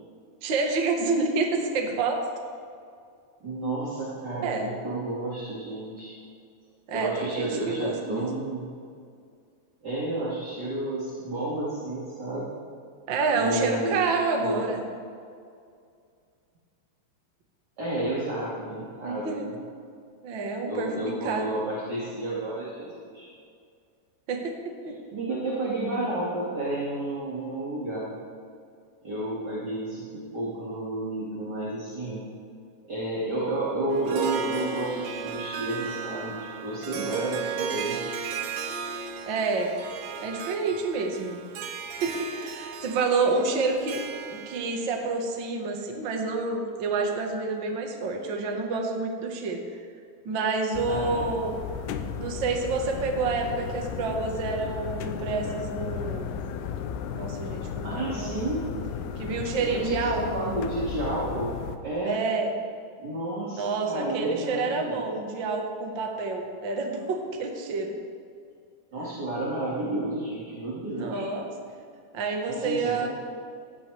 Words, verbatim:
Cheio de gasolina, você gosta? É, eu não gosto, gente. Eu é, acho o tem gente cheiro, que já gosta mesmo. tão. É, eu acho o cheiro bom assim, sabe? É, é um cheiro É, caro agora. é, exato, no caso, né? É, um Eu, eu perfume quando caro. eu abasteci agora, Jesus. Se que até paguei barato até em um, em um lugar. Eu paguei cento e pouco no litro, mas assim, é, eu, eu, eu, eu, eu gosto tipo, do cheiro, sabe? Tipo, sei lá, é diferente. É, é diferente mesmo. Você falou um cheiro que, que se aproxima, assim, mas não, eu acho gasolina bem mais forte. Eu já não gosto muito do cheiro. Mas Ah, o. Não sei se você pegou a época que as provas eram impressas no. Nossa, gente, como que é ah, o nome? sim, Que vinha o cheirinho de isso que eu ia falar, álcool. o dia de álcool. É, É. nossa, Nossa, cara, aquele cheiro era verdade. bom, de álcool com papel. Era bom aquele cheiro. Nossa, lá era maravilhoso, gente, meu Deus. Nossa. Aí você Esses, ia.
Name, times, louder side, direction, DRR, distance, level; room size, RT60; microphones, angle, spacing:
voice 1, 0.4-2.2 4.4-4.7 6.9-8.3 13.1-14.8 19.0-19.5 20.2-21.5 24.3-25.0 39.2-39.7 40.2-41.4 42.0-44.0 44.3-49.6 50.2-51.5 52.2-56.4 57.1-58.4 59.2-60.5 62.0-62.5 63.6-68.0 70.8-71.5 72.1-73.1, right 4 dB, 50° right, 1 dB, 1.4 m, -28 dB
voice 2, 3.4-6.2 6.9-8.7 9.8-12.5 13.3-14.7 17.8-19.6 20.7-23.3 25.1-28.1 29.0-30.1 30.3-32.2 32.8-38.1 50.9-51.2 57.8-58.7 59.6-61.5 61.8-62.2 63.0-65.0 68.9-71.3 72.5-73.1, right 2 dB, 30° right, -7 dB, 2.6 m, -31 dB
Harp, 33.9-44.8, right 6 dB, 70° right, 2.4 m, -35 dB
sound 1, 50.7-61.8, left 7 dB, 80° left, 2.7 m, -35 dB
19.0 x 14.0 x 3.6 m, 2.3 s
omnidirectional pair, 4.8 m